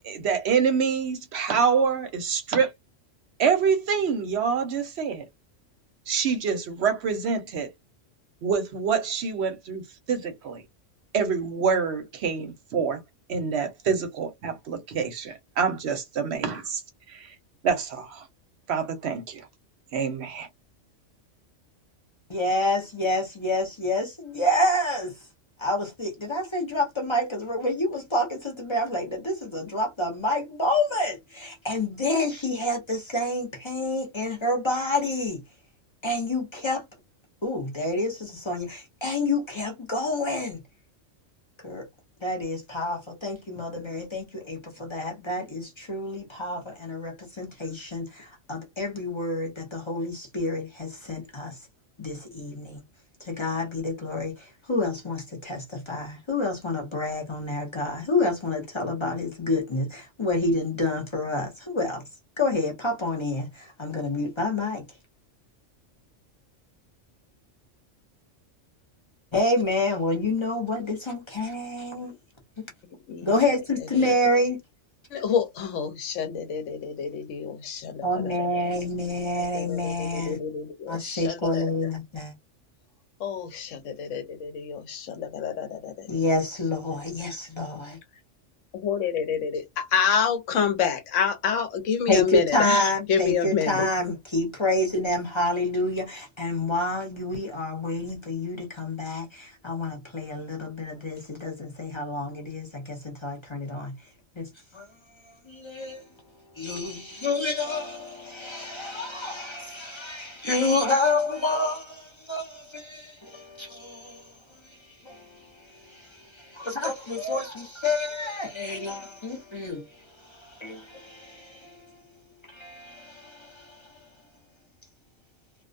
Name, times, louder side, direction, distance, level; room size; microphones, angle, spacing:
voice 1, 0.0-2.7 3.4-5.2 6.1-7.7 8.4-9.8 10.1-10.6 11.1-13.0 13.3-16.8 17.1-17.3 17.6-18.3 18.7-19.4 19.9-20.5, right 6 dB, 65° right, 0.8 m, -26 dB
voice 2, 22.3-25.1 25.6-35.4 36.0-36.8 37.4-40.6 41.6-41.9 42.2-51.6 52.0-52.8 53.2-62.0 62.4-64.8 69.3-72.1 72.6-72.7 73.2-74.6 78.0-80.4 80.9-82.3 86.1-88.0 92.1-103.9 104.4-104.5 104.7-104.9 105.5-106.0 106.6-114.3 115.0-121.9 122.5-123.8, left 2 dB, 35° left, 0.5 m, -28 dB
voice 3, 75.1-78.6 79.5-81.6 83.2-86.1 88.8-93.9, left 7 dB, 80° left, 1.0 m, -28 dB
2.3 x 2.1 x 2.5 m
omnidirectional pair, 1.3 m